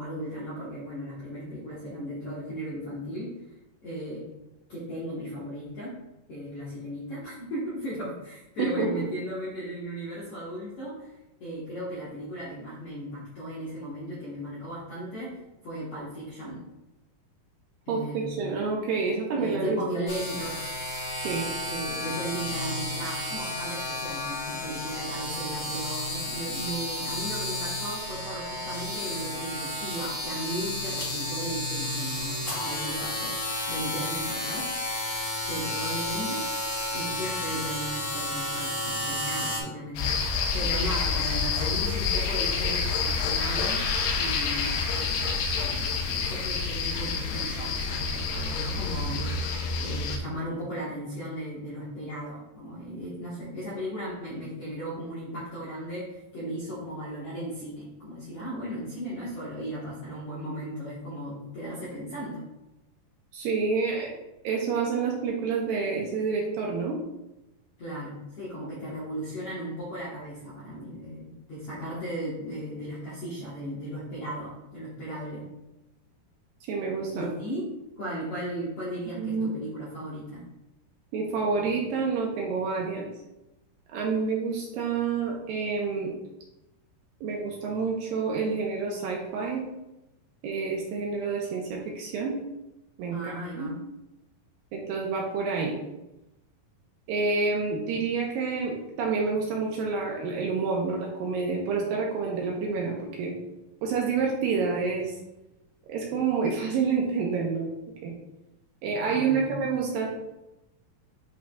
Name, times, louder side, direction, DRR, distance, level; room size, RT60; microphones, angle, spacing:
voice 1, 0.0-3.3 3.8-4.2 4.7-5.9 6.3-16.6 17.8-18.4 19.4-20.7 21.7-33.3 33.7-35.2 35.5-36.4 36.9-43.8 44.1-49.3 49.8-62.4 67.8-75.4 77.1-77.7 78.0-80.5 93.1-93.7 109.1-109.5, equal, 65° left, -8 dB, 1.5 m, -36 dB
voice 2, 8.6-9.0 17.9-19.8 21.2-21.5 63.3-64.1 64.4-67.0 76.7-77.3 79.2-79.5 81.1-83.1 83.9-86.1 87.2-89.7 90.4-92.4 93.0-93.7 94.7-95.8 97.1-103.3 103.8-105.1 105.9-107.7 108.0-108.1 108.8-110.1, right 4 dB, 80° right, -1 dB, 2.2 m, -28 dB
sound 1, 20.1-39.6, left 1 dB, 45° left, 1.2 m, -32 dB
sound 2, 40.0-50.2, left 5 dB, 85° left, 2.7 m, -28 dB
8.1 x 5.1 x 2.3 m, 0.96 s
omnidirectional pair, 4.6 m